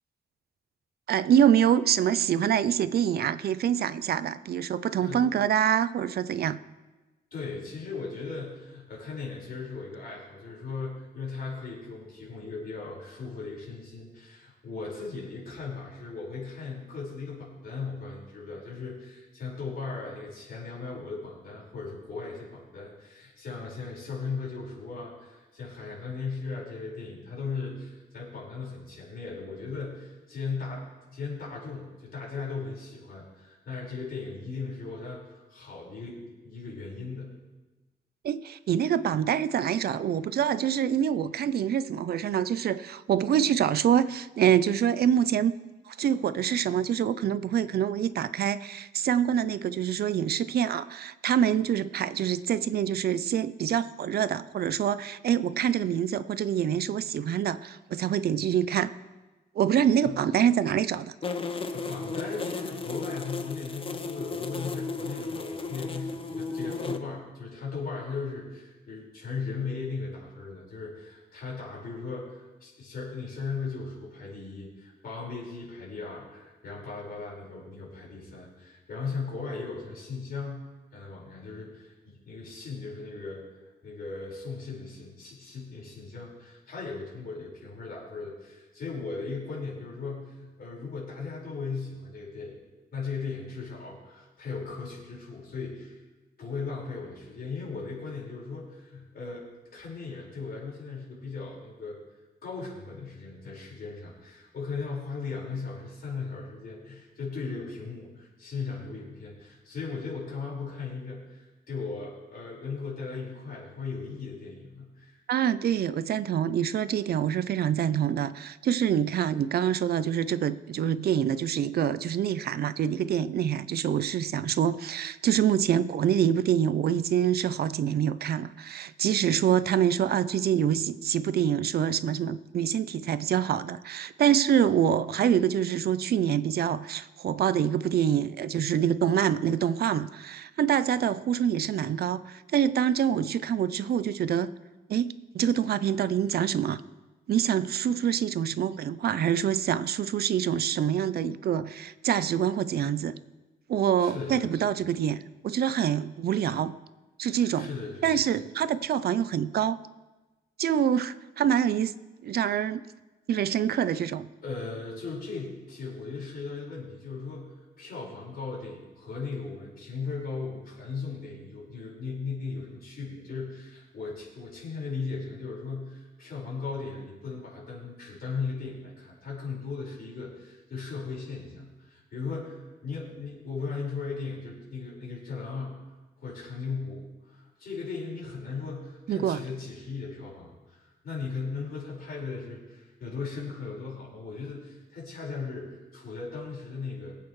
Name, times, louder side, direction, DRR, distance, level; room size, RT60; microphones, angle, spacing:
voice 1, 1.1-6.6 38.2-45.5 45.9-58.9 59.6-61.1 115.3-144.5 144.9-146.8 147.3-153.1 153.7-155.2 155.4-156.8 157.2-157.7 158.0-159.8 160.6-162.0 162.2-162.8 163.3-164.3 189.1-189.4, right 9 dB, 65° right, 15 dB, 0.5 m, -26 dB
voice 2, 7.3-30.8 31.1-37.3 60.0-60.1 61.7-80.7 80.9-83.4 83.8-92.6 92.9-96.0 96.4-99.5 99.7-102.0 102.4-115.2 154.0-154.5 157.6-158.1 164.4-167.5 167.8-185.7 186.2-197.1, left 4 dB, 60° left, -4 dB, 4.9 m, -37 dB
sound 1, 61.2-67.0, left 4 dB, 30° left, 0.8 m, -34 dB
23.0 x 8.5 x 3.2 m, 1.1 s
wide cardioid pair, 135°, 17 cm